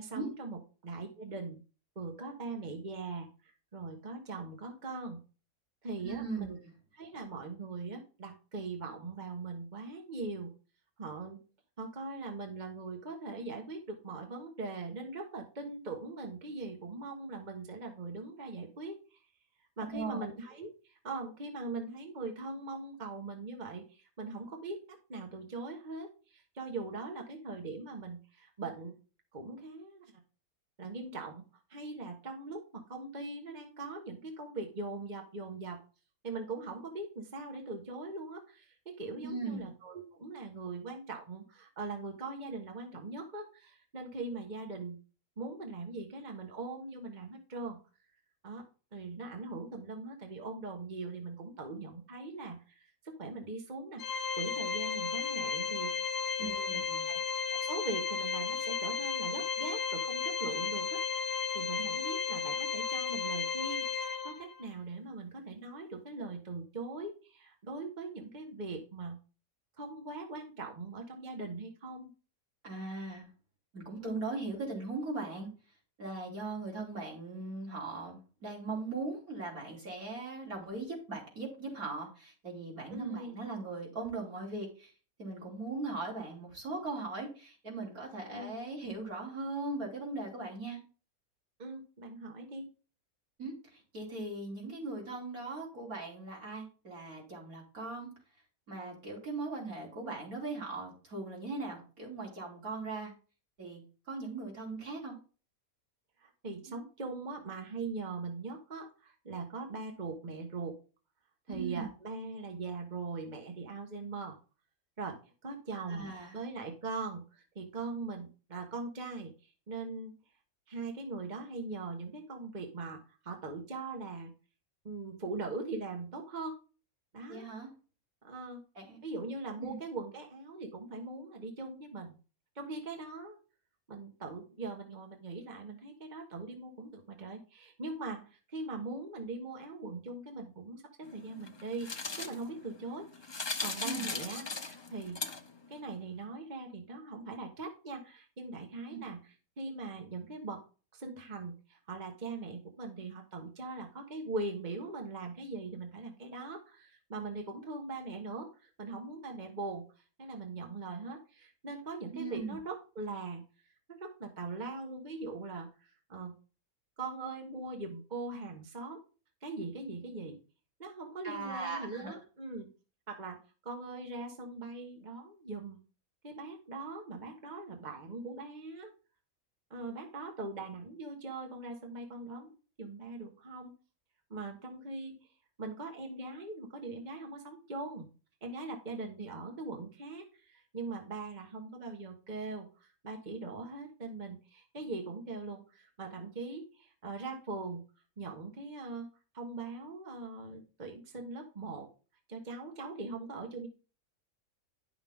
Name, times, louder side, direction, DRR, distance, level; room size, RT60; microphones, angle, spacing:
voice 1, 0.0-1.6 1.9-5.2 5.8-6.6 6.9-10.5 11.0-11.4 11.8-19.2 19.8-29.0 29.3-30.1 30.8-31.4 31.7-35.8 36.2-45.0 45.4-47.8 48.4-48.6 48.9-57.2 57.5-69.2 69.8-72.1 74.0-74.3 82.9-83.5 88.3-88.5 91.6-92.6 106.2-110.8 111.5-114.4 115.0-115.2 115.4-120.1 120.7-124.3 124.8-126.5 127.1-127.5 128.2-128.6 129.0-132.2 132.5-133.4 133.9-145.2 145.7-150.6 150.9-163.4 163.9-166.3 167.0-169.0 169.4-170.4 170.8-172.7 173.1-173.4 173.6-175.8 176.2-178.9 179.7-183.7 184.3-185.3 185.6-188.1 188.4-197.8 198.2-199.1 199.3-201.9 202.3-203.7, right 3 dB, 30° right, 2 dB, 1.5 m, -41 dB
voice 2, 6.0-6.6 19.9-20.3 39.2-39.6 56.4-57.1 72.6-73.3 73.7-75.5 76.0-84.9 85.2-90.8 93.4-98.1 98.7-103.1 103.6-105.2 106.7-106.8 111.5-111.9 115.8-116.4 127.3-127.7 128.8-129.0 129.6-129.8 143.8-144.0 148.9-149.0 162.1-162.6 171.2-172.1, right 3 dB, 75° right, -3 dB, 4.0 m, -39 dB
Organ, 54.0-64.7, left 6 dB, 50° left, 0.9 m, -34 dB
sound 1, 141.0-145.7, left 4 dB, 30° left, 0.5 m, -39 dB
11.0 x 6.3 x 3.6 m, 0.35 s
omnidirectional pair, 1.5 m